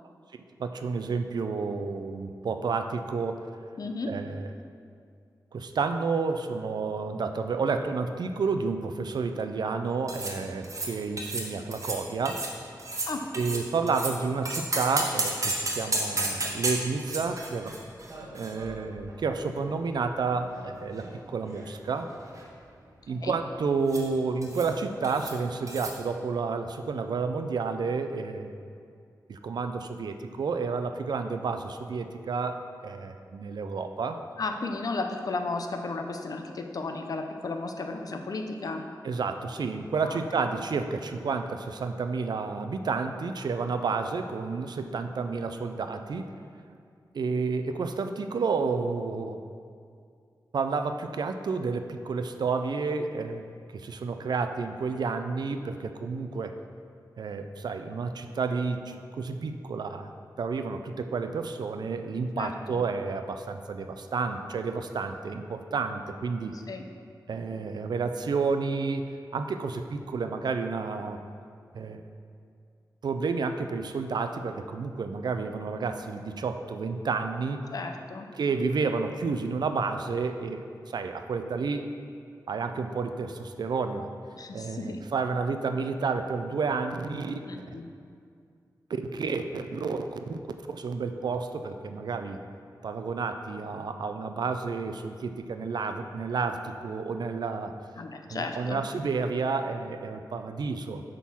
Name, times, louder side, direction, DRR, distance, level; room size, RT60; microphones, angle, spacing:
voice 1, 0.6-3.4 4.1-4.5 5.5-12.4 13.3-17.8 18.3-22.1 23.1-28.6 29.3-34.2 39.0-46.3 47.1-49.4 50.5-53.5 53.7-56.5 57.2-60.1 60.4-66.6 67.3-71.2 71.7-72.0 73.0-77.7 78.3-80.7 80.9-81.9 82.5-84.1 84.5-87.6 88.9-92.4 92.8-97.7 98.3-101.0, right 4 dB, 75° right, 7 dB, 0.5 m, -30 dB
voice 2, 3.8-4.1 13.1-13.2 23.2-23.3 34.4-38.8 40.0-40.2 44.9-45.0 62.4-62.8 66.5-66.8 77.7-78.3 84.3-85.0 87.5-87.9 98.0-98.8, left 3 dB, 60° left, 5 dB, 0.6 m, -34 dB
sound 1, 10.1-10.3 10.6-10.9 11.2-11.5 11.7-12.0 12.2-12.5 12.8-14.1 14.4-19.1 19.4-19.5 20.3-21.1 21.4-21.7 22.0-22.4 23.9-24.1 24.4-24.7 25.0-25.3 25.7-25.9, right 2 dB, 50° right, 1.0 m, -33 dB
8.3 x 3.8 x 6.1 m, 2.3 s
wide cardioid pair, 120°, 7 cm